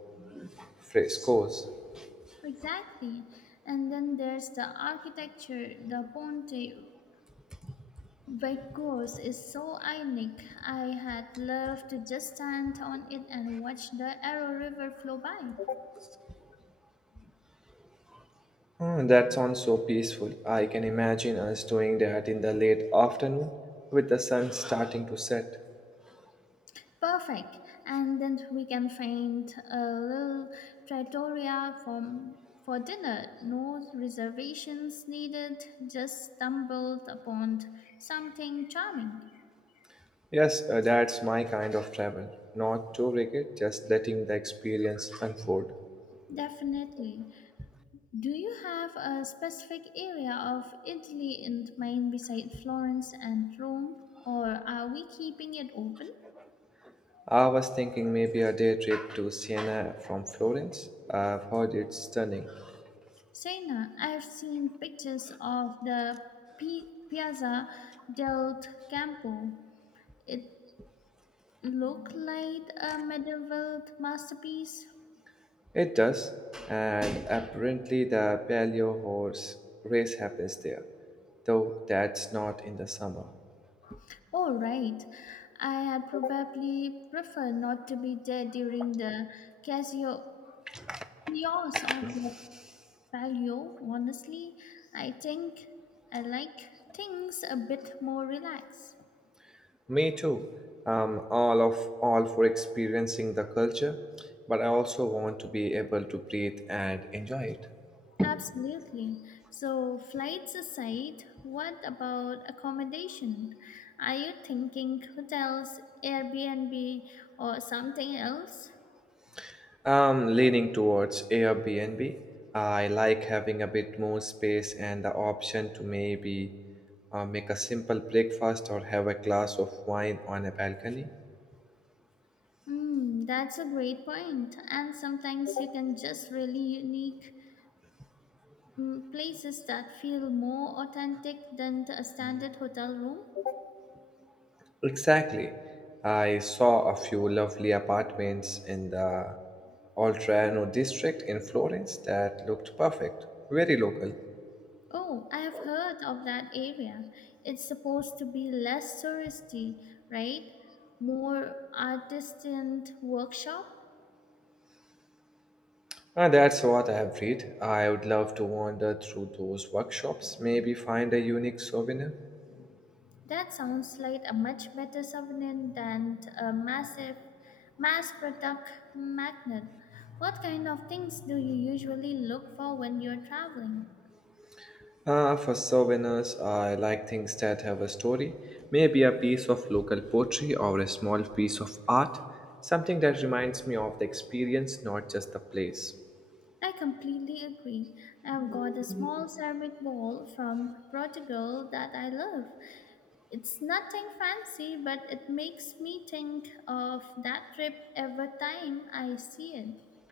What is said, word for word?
Frescoes. Exactly. And then there's the architecture. The Ponte Vecchio is so iconic. I had loved to just stand on it and watch the Arrow River flow by. Oh, that sounds so peaceful. I can imagine us doing that in the late afternoon with the sun starting to set. Perfect. And then we can find a little trattoria for, for dinner. No reservations needed, just stumbled upon something charming. Yes, uh, that's my kind of travel. Not too rigid, just letting the experience unfold. Definitely. Do you have a specific area of Italy in mind beside Florence and Rome, or are we keeping it open? I was thinking maybe a day trip to Siena from Florence. I've heard it's stunning. Siena, I've seen pictures of the Pi- Piazza del Campo. It looked like a medieval masterpiece. It does, and apparently the paleo horse race happens there, though that's not in the summer. Oh, right. I had probably prefer not to be there during the Casio chaos of the Paleo. Honestly, I think I like things a bit more relaxed. Me too. Um, all of all for experiencing the culture, but I also want to be able to breathe and enjoy it. Absolutely. So, flights aside, what about accommodation? Are you thinking hotels, Airbnb, or something else? I'm leaning towards Airbnb. I like having a bit more space and the option to maybe uh, make a simple breakfast or have a glass of wine on a balcony. Hmm, that's a great point. And sometimes you can just really unique mm, places that feel more authentic than a standard hotel room. Exactly. I saw a few lovely apartments in the Oltrano district in Florence that looked perfect. Very local. Oh, I have heard of that area. It's supposed to be less touristy, right? More artisan workshop. And that's what I have read. I would love to wander through those workshops, maybe find a unique souvenir. That sounds like a much better souvenir than a massive mass product magnet. What kind of things do you usually look for when you're traveling? Uh, for souvenirs, I like things that have a story, maybe a piece of local poetry or a small piece of art, something that reminds me of the experience, not just the place. I completely agree. I've got a small ceramic bowl from Portugal that I love. It's nothing fancy, but it makes me think of that trip every time I see it.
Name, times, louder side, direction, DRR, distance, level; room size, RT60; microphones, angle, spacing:
voice 1, 0.3-1.7 2.0-2.1 18.8-23.5 23.9-25.5 40.3-42.3 42.5-45.7 57.3-62.7 75.7-79.5 79.8-80.8 81.5-83.3 90.7-91.1 91.7-92.1 99.9-100.5 100.9-107.6 108.2-108.3 119.4-122.2 122.5-126.5 127.1-131.1 144.8-145.5 146.0-149.3 150.0-153.1 153.5-154.1 155.5-155.7 165.9-172.2 184.6-188.3 188.7-192.1 192.6-195.9 198.5-199.1, equal, 5° right, 11 dB, 0.8 m, -28 dB
voice 2, 2.4-6.9 8.3-15.9 26.7-32.4 32.7-39.2 46.3-47.5 48.1-53.9 54.3-56.2 57.1-57.3 63.3-66.2 66.6-69.6 70.3-70.5 71.6-74.9 83.8-90.6 91.3-92.4 93.1-95.7 96.1-98.9 108.2-118.8 132.7-137.3 138.8-143.7 149.0-149.2 154.9-160.4 161.0-163.7 170.5-170.7 171.9-172.0 172.5-172.7 173.3-184.0 196.6-202.9 203.3-209.8, left 8 dB, 50° left, 12 dB, 0.8 m, -35 dB
26.5 x 12.5 x 8.0 m, 2.2 s
cardioid pair, 110°, 17 cm